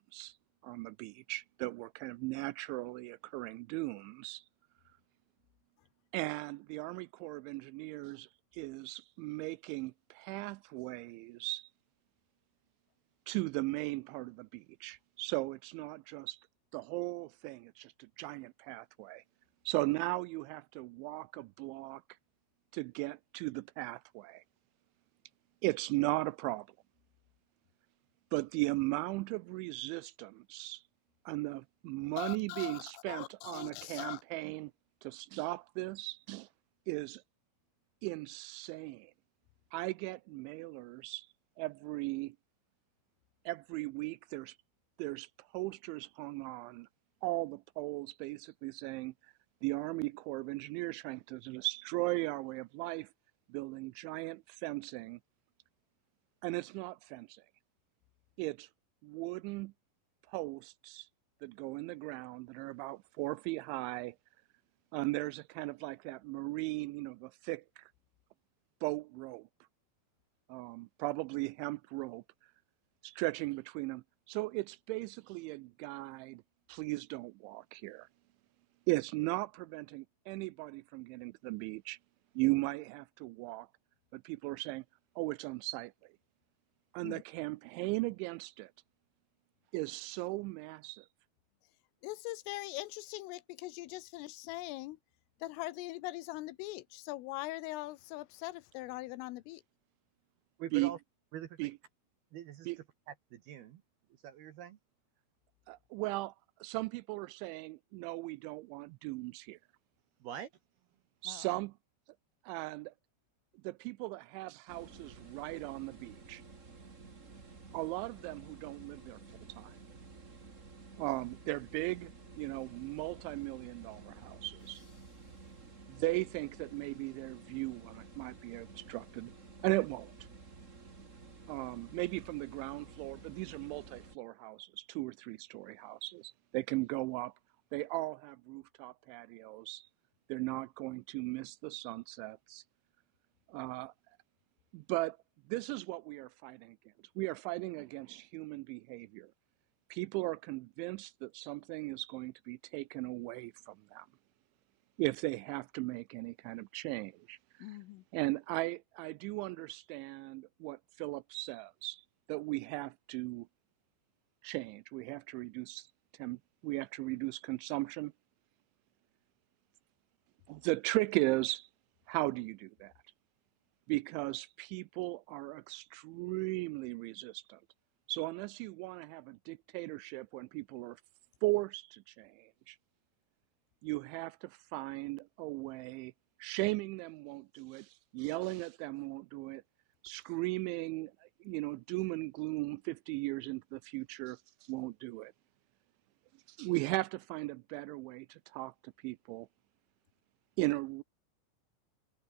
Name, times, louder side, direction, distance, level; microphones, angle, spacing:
voice 1, 0.6-4.5 6.1-11.7 13.3-16.5 16.7-19.2 19.7-22.0 22.7-24.4 25.6-26.7 28.3-30.8 31.3-34.7 35.0-36.5 36.9-37.2 38.0-39.1 39.7-41.3 41.6-42.4 43.5-44.6 45.0-46.9 47.2-49.1 49.6-53.1 53.5-55.2 56.4-57.4 58.4-58.7 59.0-59.7 60.3-61.1 61.4-64.2 64.9-67.9 68.8-69.5 70.5-72.2 73.0-76.4 76.7-78.1 78.9-82.0 82.4-83.7 84.1-84.8 85.2-86.1 86.9-88.7 89.7-91.1 100.7-100.9 101.6-101.7 102.7-102.8 105.7-106.3 106.6-109.6 111.2-111.7 112.4-112.9 113.6-116.4 117.7-119.2 119.5-119.8 121.0-124.8 125.9-129.3 129.6-130.1 131.5-137.3 137.7-139.9 140.3-142.6 143.5-143.9 144.7-145.2 145.5-146.8 147.2-149.3 149.9-154.1 155.0-157.8 158.1-163.5 164.4-165.9 166.1-168.1 170.5-171.7 172.1-172.9 173.9-177.6 178.1-181.0 181.4-182.8 183.8-186.1 186.4-189.6 190.0-195.3 196.5-199.5 200.6-201.0, right 22 dB, 85° right, 2.7 m, -37 dB
voice 2, 32.2-34.2 87.0-87.2 92.0-95.0 95.4-99.6 111.3-111.5 157.6-158.0, left 18 dB, 90° left, 3.6 m, -42 dB
voice 3, 100.6-101.0 101.3-101.7 102.3-103.8 104.2-104.8 110.2-110.5, right 10 dB, 65° right, 2.7 m, -44 dB
sound 1, 114.7-134.2, right 4 dB, 35° right, 1.2 m, -53 dB
sound 2, 124.6-127.3, left 6 dB, 70° left, 8.8 m, -71 dB
omnidirectional pair, 5.7 m